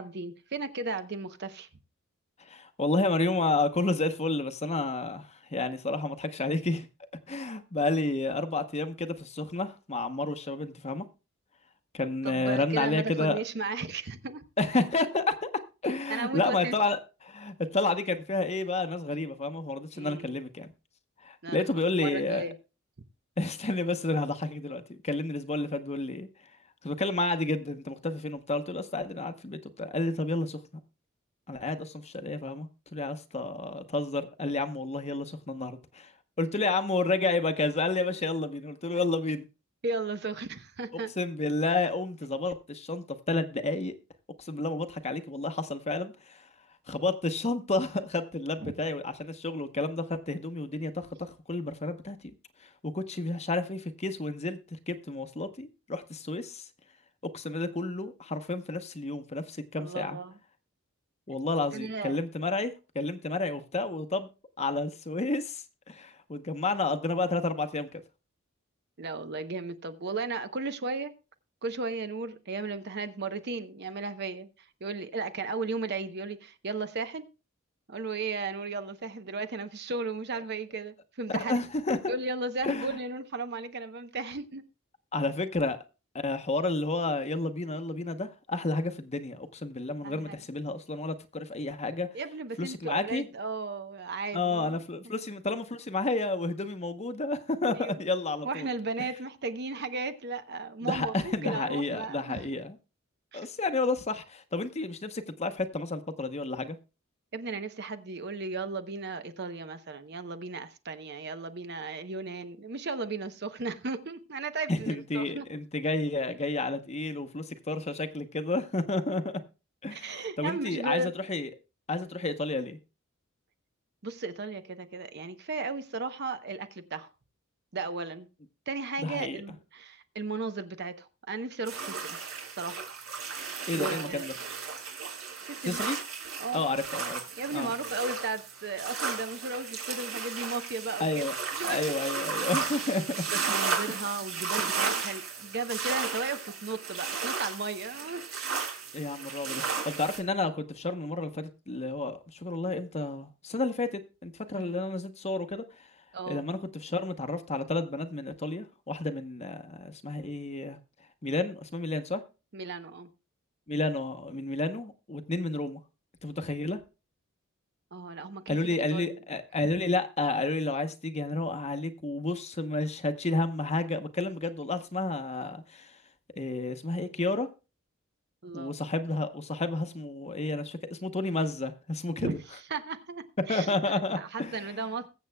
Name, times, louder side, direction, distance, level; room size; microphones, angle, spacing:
voice 1, 0.0-1.7 12.2-14.4 16.1-16.8 20.0-20.3 21.4-22.5 39.8-41.1 48.6-48.7 59.8-60.3 61.7-62.2 69.0-71.1 71.6-77.2 77.9-81.6 82.1-84.6 90.0-90.4 92.1-94.8 97.7-97.9 98.4-102.5 103.3-103.5 107.3-115.5 119.9-121.1 124.0-127.1 127.7-128.3 128.7-132.2 132.5-132.9 133.7-134.3 135.4-135.8 136.4-136.8 137.4-141.3 141.6-141.8 143.3-148.2 154.5-154.7 156.1-156.4 162.5-163.1 167.9-169.2 178.4-178.7 182.2-182.3 182.7-185.1, right 3 dB, 55° right, 0.8 m, -35 dB
voice 2, 2.4-6.9 7.3-11.0 11.9-13.4 14.6-15.5 15.8-20.7 21.2-22.4 23.4-26.3 26.8-30.6 31.5-36.1 36.4-39.5 40.9-43.9 44.4-46.5 46.9-52.2 52.6-56.7 57.3-60.2 61.3-64.3 64.6-68.0 81.5-82.1 82.6-82.9 85.1-85.8 86.1-92.1 92.6-93.2 94.3-98.7 100.8-102.8 103.3-106.8 114.7-119.4 119.8-121.5 121.9-122.8 129.0-129.4 133.7-134.3 135.7-136.0 136.5-137.2 137.5-137.7 141.0-141.3 141.7-143.2 143.9-144.0 148.9-155.9 156.3-160.8 161.2-162.2 163.7-165.8 166.2-166.8 168.5-176.0 176.4-177.5 178.5-182.4 183.5-184.7, left 2 dB, 30° left, 0.8 m, -31 dB
sound 1, 131.7-150.2, right 5 dB, 90° right, 3.3 m, -34 dB
21.5 x 7.4 x 2.2 m
head